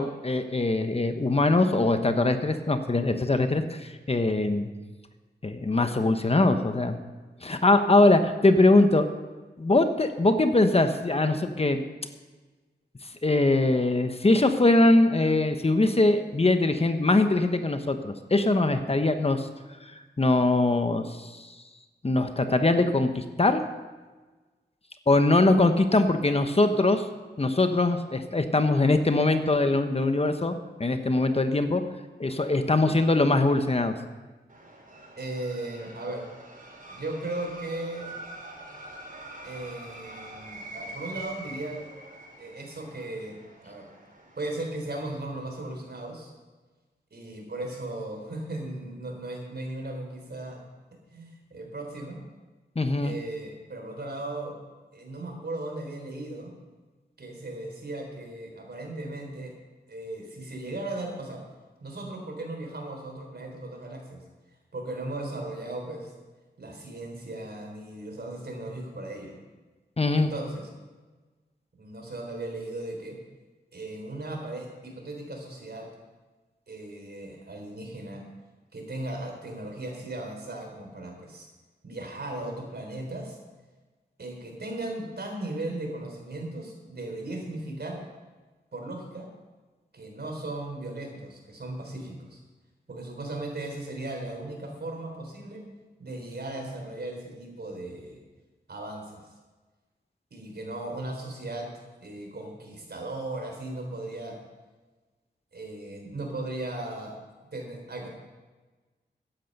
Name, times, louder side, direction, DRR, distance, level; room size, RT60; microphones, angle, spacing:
voice 1, 0.0-4.7 5.4-7.0 7.4-9.1 9.6-11.8 13.2-19.5 20.2-21.5 22.0-23.6 25.1-27.0 27.4-30.5 30.8-31.8 32.2-33.9 52.8-53.2 70.0-70.3, left 2 dB, 35° left, 8 dB, 1.0 m, -22 dB
sound 1, 34.5-44.5, right 2 dB, 50° right, 4.7 m, -44 dB
voice 2, 35.2-36.2 36.9-38.1 39.4-41.8 42.4-43.4 43.6-43.9 44.4-46.3 47.1-50.6 51.1-52.2 53.0-54.6 54.9-56.5 57.2-59.5 59.9-61.4 61.8-64.2 64.7-66.1 66.6-69.4 70.1-70.7 71.8-73.2 73.7-75.9 76.7-78.2 78.7-81.5 81.8-83.4 84.2-88.0 88.7-89.3 89.9-92.4 92.9-95.6 96.0-98.2 98.7-99.2 100.3-101.7 102.0-104.4 105.5-107.2 107.5-108.1, right 2 dB, 65° right, 2 dB, 3.9 m, -37 dB
14.5 x 10.5 x 5.4 m, 1.3 s
wide cardioid pair, 70°, 18 cm